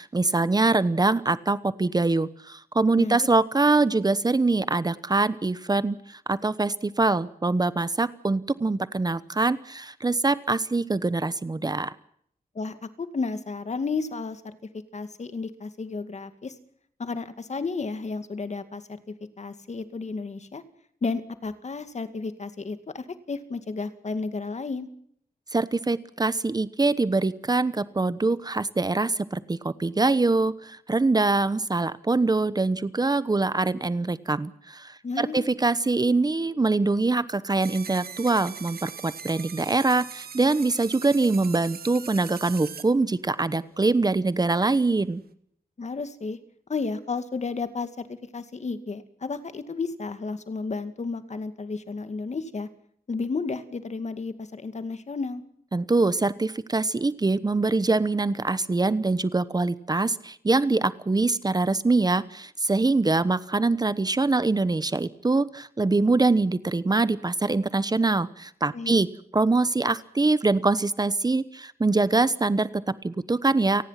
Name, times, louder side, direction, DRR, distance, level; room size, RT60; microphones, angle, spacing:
voice 1, 0.0-11.9 25.5-45.2 55.7-69.1 69.3-73.8, right 3 dB, 25° right, 15 dB, 1.1 m, -24 dB
voice 2, 12.5-14.6 14.9-16.6 17.0-20.6 21.0-24.9 35.0-35.5 45.8-46.4 46.7-52.7 53.1-55.4 68.7-69.0, left 4 dB, 50° left, 11 dB, 2.3 m, -32 dB
sound 1, 37.6-42.8, right 7 dB, 80° right, 2.0 m, -40 dB
30.0 x 19.0 x 5.9 m, 0.66 s
wide cardioid pair, 130°, 15 cm